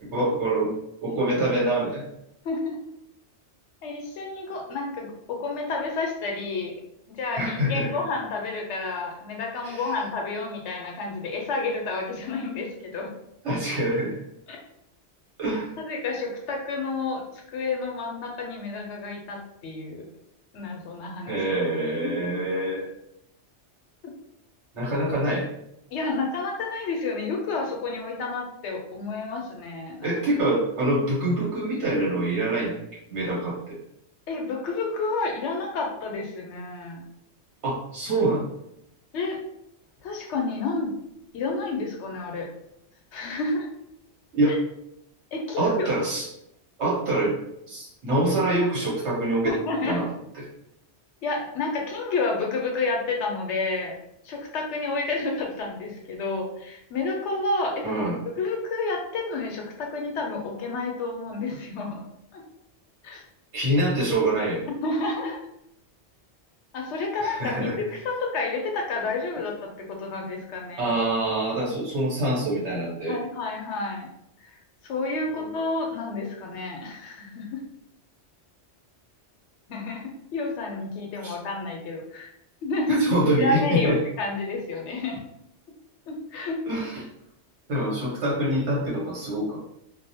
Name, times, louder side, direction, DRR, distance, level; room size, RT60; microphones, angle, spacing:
voice 1, 0.0-0.7 1.0-2.1 7.3-7.9 9.6-9.8 13.4-14.2 15.4-15.7 21.3-22.8 24.7-25.5 30.0-32.8 33.1-33.8 37.6-38.4 44.3-44.6 45.6-46.2 46.8-47.4 47.7-49.5 49.8-50.0 57.8-58.1 63.5-64.7 67.2-67.8 70.8-73.2 75.3-75.4 81.2-81.3 83.0-84.0 86.7-86.9 87.7-89.6, right 1 dB, 80° right, -5 dB, 1.3 m, -25 dB
voice 2, 2.4-2.8 3.8-6.7 7.1-13.1 14.5-14.6 15.8-20.1 20.5-21.4 22.0-22.3 25.9-30.1 34.3-37.0 38.1-38.3 39.1-39.4 40.0-40.9 41.3-42.5 43.1-43.7 44.5-44.6 45.3-45.9 49.4-50.0 51.2-53.9 54.2-62.0 62.3-62.4 63.0-63.2 64.7-65.4 66.7-70.9 73.1-74.1 74.4-74.5 74.8-77.6 79.7-82.3 82.6-85.2 86.1-86.6, left 3 dB, 80° left, 1 dB, 0.9 m, -30 dB
2.6 x 2.1 x 2.7 m, 0.79 s
omnidirectional pair, 1.2 m